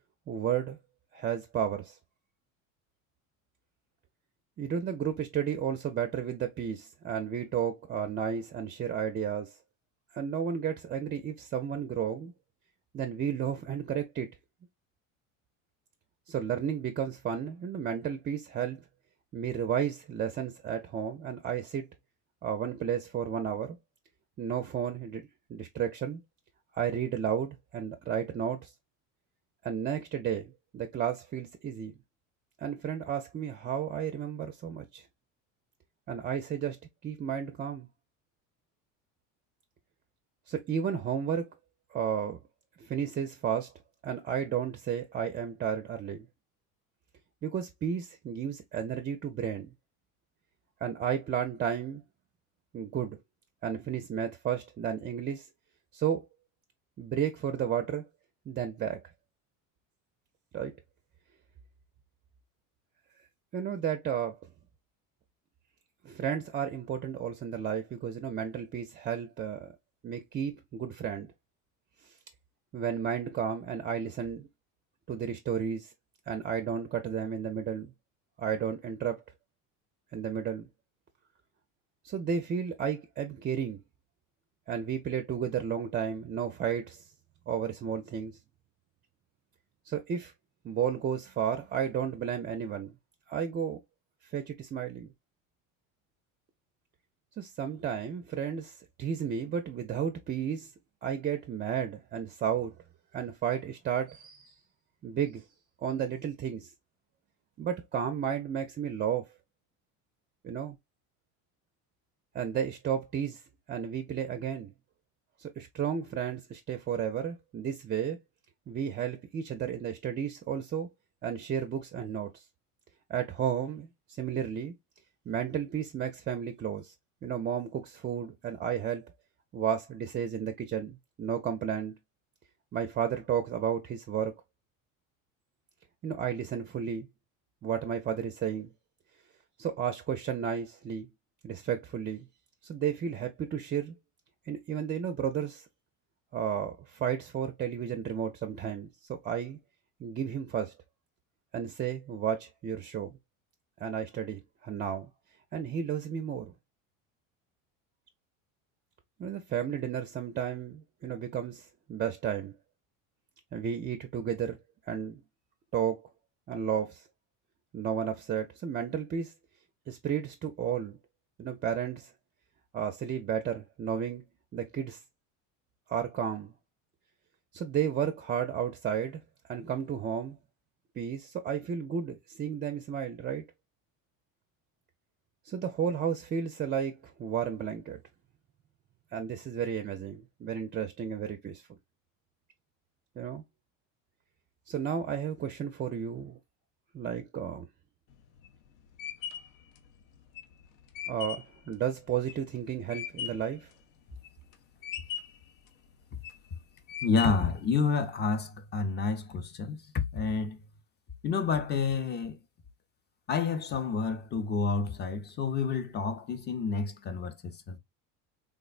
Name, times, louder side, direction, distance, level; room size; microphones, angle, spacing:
voice 1, 0.3-0.8 1.1-2.0 4.6-9.5 10.1-12.3 12.9-14.3 16.3-18.8 19.3-21.8 22.4-23.8 24.4-26.2 26.7-28.7 29.6-31.9 32.6-35.0 36.1-36.8 37.0-37.9 40.5-41.5 41.9-42.4 42.8-43.7 44.0-46.3 47.4-49.7 50.8-52.0 52.7-53.2 53.6-55.5 55.9-56.3 57.0-58.0 58.5-59.0 60.5-60.7 63.5-64.4 66.0-69.7 70.0-71.3 72.7-74.5 75.1-75.9 76.3-77.9 78.4-79.2 80.1-80.7 82.0-83.8 84.7-87.0 87.5-88.4 89.9-90.3 90.6-92.9 93.3-93.8 94.3-95.1 97.4-100.7 101.0-102.7 103.1-104.5 105.0-105.4 105.8-106.7 107.6-109.3 110.4-110.8 112.3-113.4 113.7-114.7 115.4-118.2 118.7-120.9 121.2-122.3 123.1-123.9 124.2-124.7 125.3-126.9 127.2-129.1 129.5-131.9 132.7-134.3 136.0-137.1 137.6-138.7 139.6-141.1 141.4-142.3 142.6-143.9 144.5-145.6 146.3-149.6 150.0-150.7 151.5-153.1 153.8-155.1 155.5-156.5 159.2-162.5 163.5-164.6 164.9-165.2 165.7-166.0 166.5-167.0 167.7-169.3 169.9-171.0 171.4-172.1 172.7-174.2 174.5-175.0 175.9-176.5 177.5-179.2 179.5-180.4 181.0-183.4 185.5-188.0 189.1-191.6 193.2-193.4 194.7-196.4 196.9-197.7 201.1-203.7, right 8 dB, 25° right, 0.4 m, -32 dB
sound 1, 198.1-203.6 204.0-204.5 204.8-205.5 206.0-206.5 206.9-207.6, left 9 dB, 70° left, 0.6 m, -39 dB
voice 2, 207.0-210.6 211.2-212.4 213.3-217.8, left 5 dB, 25° left, 0.5 m, -29 dB
3.4 x 2.1 x 2.4 m
supercardioid pair, 95°, 41 cm